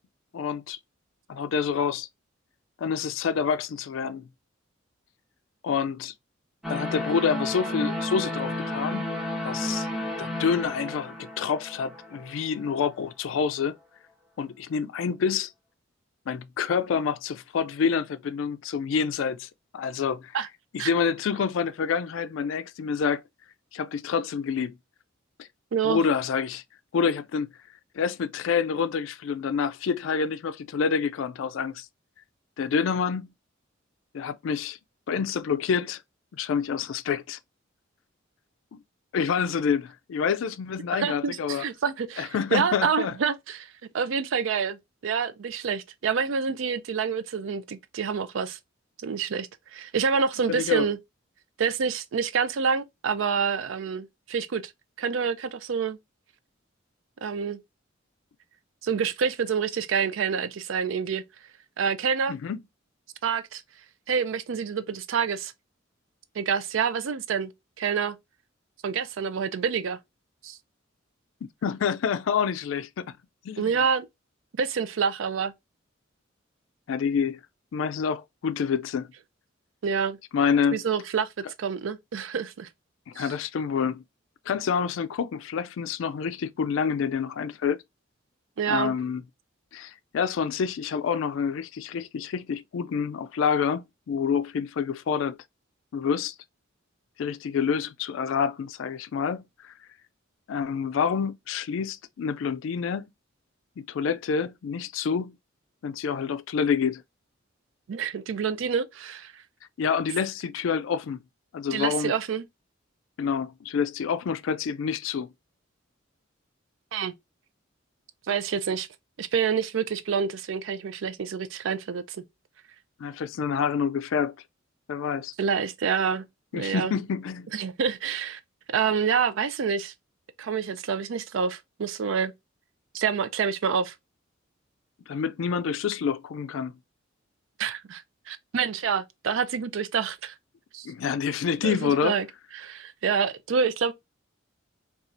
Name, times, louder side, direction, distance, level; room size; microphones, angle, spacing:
voice 1, 0.3-0.8 1.3-2.1 2.8-4.3 5.6-6.1 6.7-9.1 9.4-9.9 10.2-13.8 14.4-15.5 16.3-20.4 20.7-23.2 23.7-24.8 25.4-25.5 25.8-26.6 26.9-27.5 27.9-31.9 32.6-33.3 34.1-34.8 35.1-36.0 36.3-37.4 38.7-38.8 39.1-41.7 42.2-43.2 50.5-50.9 62.3-62.6 71.6-73.2 73.4-73.7 76.9-77.4 77.7-79.1 80.3-80.8 83.1-84.0 84.5-87.8 88.7-89.2 89.7-95.4 95.9-96.3 97.2-99.7 100.5-103.1 103.8-105.4 105.8-107.0 109.8-111.2 111.5-112.1 113.2-115.3 123.0-124.3 124.9-125.3 126.5-127.5 135.1-136.7 140.8-142.2, left 6 dB, 70° left, 0.3 m, -27 dB
sound 1, 6.6-12.7, left 1 dB, ahead, 0.6 m, -32 dB
voice 2, 40.9-43.7 43.9-44.8 45.0-48.6 49.0-51.0 51.6-54.7 55.0-56.0 57.2-57.6 58.8-61.2 61.8-62.3 63.2-63.6 64.1-65.5 66.4-67.5 67.8-68.2 68.8-70.0 70.4-70.6 73.6-74.1 74.6-75.5 79.8-80.2 80.7-81.3 81.6-82.7 83.2-83.3 88.6-89.0 107.9-109.3 111.7-112.4 116.9-117.1 118.3-118.9 119.2-122.0 125.4-126.3 126.5-126.9 127.5-128.4 128.7-129.9 130.4-132.3 132.9-133.9 137.6-140.4 140.7-140.9 141.6-142.3 142.6-143.9, right 6 dB, 70° right, 0.4 m, -27 dB
4.1 x 2.4 x 2.5 m
head